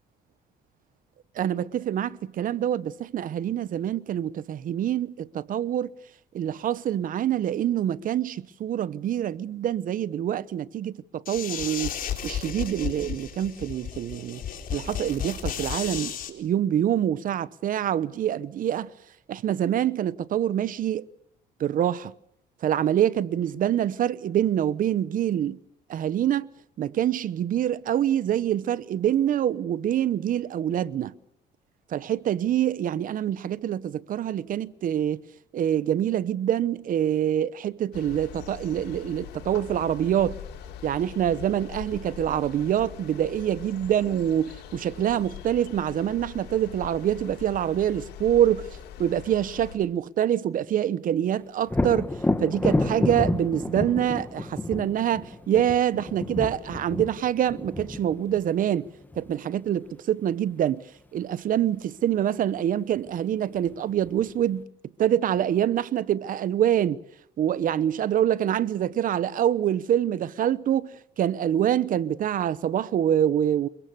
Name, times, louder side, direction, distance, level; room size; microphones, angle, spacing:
voice 1, 1.3-5.9 6.3-12.0 12.2-14.4 14.7-18.9 19.3-21.1 21.6-22.1 22.6-25.6 25.9-26.5 26.8-31.1 31.9-35.2 35.5-40.4 40.8-48.7 49.0-52.1 52.4-58.9 59.1-60.8 61.1-64.7 65.0-67.0 67.4-73.7, right 10 dB, 55° right, 1.0 m, -25 dB
sound 1, 11.3-16.3, left 9 dB, 55° left, 3.8 m, -33 dB
sound 2, 37.9-49.8, left 9 dB, 85° left, 6.3 m, -42 dB
Thunder, 51.7-59.4 63.0-63.1 63.6-64.5, left 2 dB, 10° left, 1.9 m, -29 dB
28.5 x 22.5 x 6.9 m
cardioid pair, 110°, 17 cm